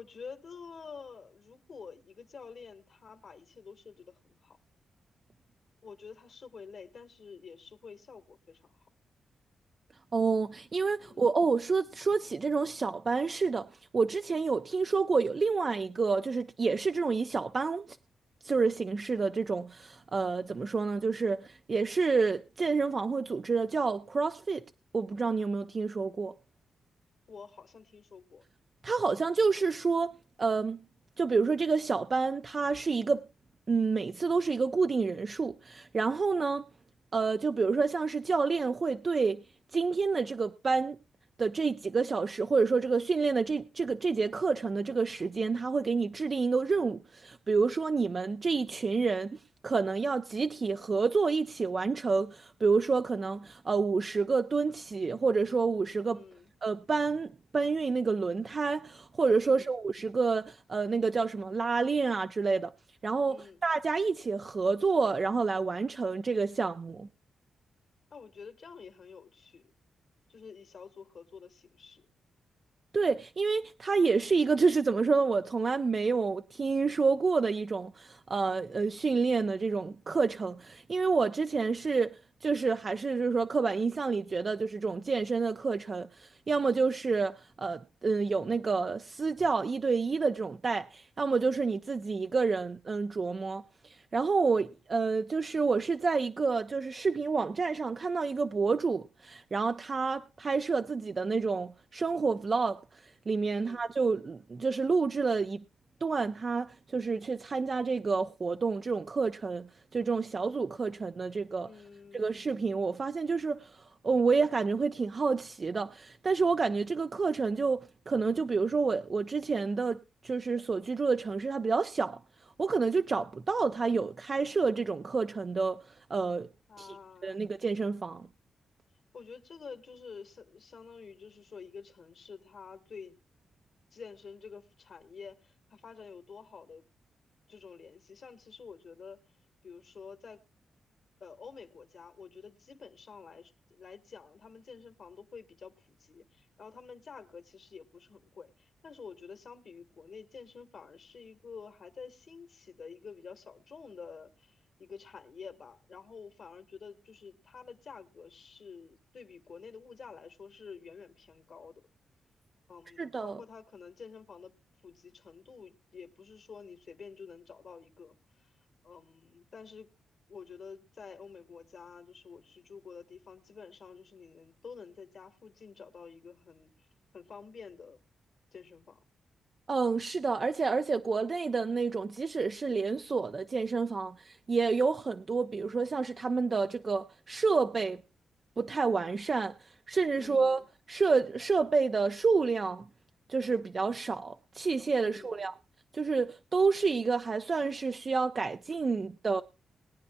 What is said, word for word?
我觉得如果一个教练他把一切都设置得很好，我觉得他是会累，但是也是会效果非常好。哦，因为我哦说说起这种小班式的，我之前有听说过有另外一个，就是也是这种以小班就是形式的这种，呃，怎么说呢，就是也是健身房会组织的，叫 CrossFit，我不知道你有没有听说过。我好像听说过。它好像就是说，嗯、就比如说这个小班，它是一个，嗯，每次都是一个固定人数，然后呢，呃，就比如说像是教练会对今天的这个班的这几个小时，或者说这个训练的这这个这节课程的这个时间，他会给你制定一个任务，比如说你们这一群人。可能要集体合作一起完成，比如说可能呃五十个蹲起，或者说五十个嗯呃搬搬运那个轮胎，或者说是嗯五十个呃那个叫什么拉链啊之类的，然后嗯。大家一起合作，然后来完成这个项目。那我觉得这样也很有趣，就是以小组合作的形式。对，因为它也是一个，就是怎么说呢，我从来没有听说过的一种，呃呃训练的这种课程。因为我之前是就是还是就是说刻板印象里觉得就是这种健身的课程，要么就是呃嗯、呃有那个私教一对一的这种带，要么就是你自己一个人嗯琢磨。然后我呃就是我是在一个就是视频网站上看到一个博主。然后他拍摄自己的那种生活 vlog，里面他嗯就就是录制了一段他就是去参加这个活动这种课程，就这种小组课程的这个这个视频，我发现就是。哦，我也感觉会挺好奇的，但是我感觉这个课程就可能就比如说我我之前的就是所居住的城市它比较小，我可能就找不到它有开设这种课程的呃体的那啊。个健身房。我觉得这个就是相相当于就是说一个城市它对健身这个产业它发展有多好的这种联系。像其实我觉得，比如说在呃欧美国家，我觉得基本上来来讲，他们健身房都会比较普及，然后他们价格其实也不是很贵。但是我觉得相比于国内，健身反而是一个还在兴起的一个比较小众的一个产业吧。然后反而觉得就是它的价格是对比国内的物价来说是远远偏高的。嗯，包括是的，它可能健身房的普及程度也不是说你随便就能找到一个。嗯，但是我觉得在欧美国家，就是我去住过的地方，基本上就是你能都能在家附近找到一个很很方便的健身房。嗯，是的，而且而且国内的那种，即使是连锁的健身房，也有很多，比如说像是他们的这个设备不太完善，甚至说嗯设设备的数量就是比较少，器械的数嗯。量就是都是一个还算是需要改进的，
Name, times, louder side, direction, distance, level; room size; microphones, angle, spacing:
voice 1, 0.0-4.6 5.8-8.9 11.0-11.2 27.3-28.4 56.1-56.5 59.4-59.7 63.3-63.6 68.1-69.7 70.3-72.1 103.6-103.8 111.6-112.3 126.7-127.4 129.1-133.2 133.9-136.9 137.5-139.2 139.6-140.4 141.2-161.9 162.7-164.5 164.8-168.5 168.8-169.9 170.3-176.7 177.1-178.0 178.5-179.0 190.2-190.7 195.0-195.4, left 5 dB, 55° left, 1.5 m, -49 dB
voice 2, 10.1-18.0 18.4-24.6 24.9-26.3 28.8-30.8 31.2-33.2 33.7-36.6 37.1-39.4 39.7-41.0 41.4-56.2 56.6-62.7 63.0-67.1 72.9-105.6 106.0-111.7 112.1-122.2 122.6-126.5 126.8-127.0 127.2-128.3 163.0-163.4 179.7-188.0 188.6-190.6 190.9-192.8 193.3-195.5 195.9-199.4, right 4 dB, 40° right, 0.5 m, -29 dB
21.0 x 9.5 x 2.2 m
cardioid pair, 85°, 0 cm